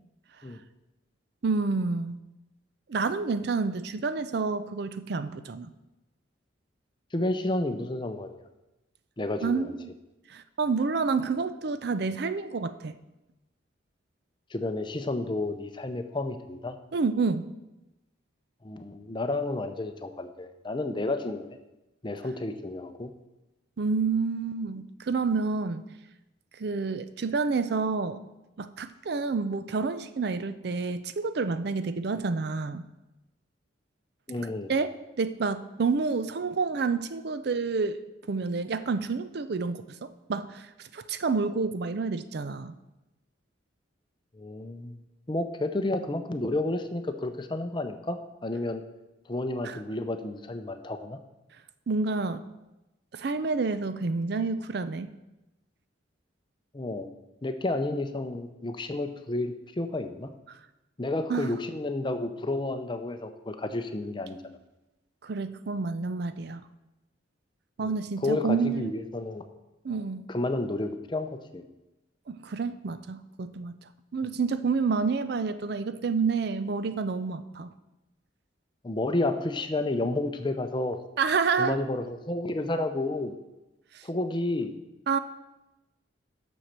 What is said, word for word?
음. 음, 나는 괜찮은데 주변에서 그걸 좋게 안 보잖아. 주변 시선이 무슨 상관이야? 내가 난, 중요하지. 아, 몰라. 난 그것도 다 내 삶인 것 같아. 주변의 시선도 네 삶에 포함이 된다? 응, 응. 음, 나랑은 완전히 정반대. 나는 내가 중요해. 내 선택이 중요하고. 음, 그러면 그 주변에서 막 가끔 뭐 결혼식이나 이럴 때 친구들 만나게 되기도 하잖아. 음, 그때 근데 막 너무 성공한 친구들 보면은 약간 주눅 들고 이런 거 없어? 막 스포츠가 몰고 오고 막 이런 애들 있잖아. 음, 뭐, 걔들이야 그만큼 노력을 했으니까 그렇게 사는 거 아닐까? 아니면 부모님한테 물려받은 유산이 많다거나? 뭔가 삶에 대해서 굉장히 쿨하네. 어, 내게 아닌 이상 욕심을 부릴 필요가 있나? 내가 그걸 아, 욕심낸다고 부러워한다고 해서 그걸 가질 수 있는 게 아니잖아. 그래, 그건 맞는 말이야. 아, 근데 음, 진짜 그걸 가지기 고민을, 위해서는 음, 그만한 노력이 필요한 거지. 그래, 맞아. 그것도 맞아. 근데 진짜 고민 많이 해봐야겠다. 나 이것 때문에 머리가 너무 아파. 머리 아플 시간에 연봉 두 배 가서 돈 많이 벌어서 소고기를 사라고. 소고기 아,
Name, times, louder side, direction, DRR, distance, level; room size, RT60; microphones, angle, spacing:
voice 1, 1.4-2.2 2.9-5.7 9.4-9.9 10.3-12.9 16.9-17.4 23.8-25.8 26.6-28.2 28.6-32.8 34.7-34.9 35.2-38.0 38.3-40.7 40.9-42.7 49.6-49.8 51.9-52.5 53.1-55.1 61.3-61.5 65.2-66.6 67.8-68.9 69.8-70.3 72.3-73.8 74.1-77.7 81.2-81.8 83.9-84.0 85.1-85.2, right 4 dB, 55° right, 12 dB, 0.5 m, -29 dB
voice 2, 7.1-8.4 9.2-9.7 14.5-16.8 18.6-21.5 22.0-23.1 34.3-34.7 44.3-45.0 45.3-48.8 49.3-51.2 56.7-57.1 57.4-60.3 61.0-64.6 67.8-67.9 68.2-69.5 70.3-71.6 78.8-81.0 81.6-83.4 84.0-84.7, left 2 dB, 25° left, 8 dB, 0.6 m, -31 dB
7.3 x 6.3 x 6.6 m, 0.99 s
head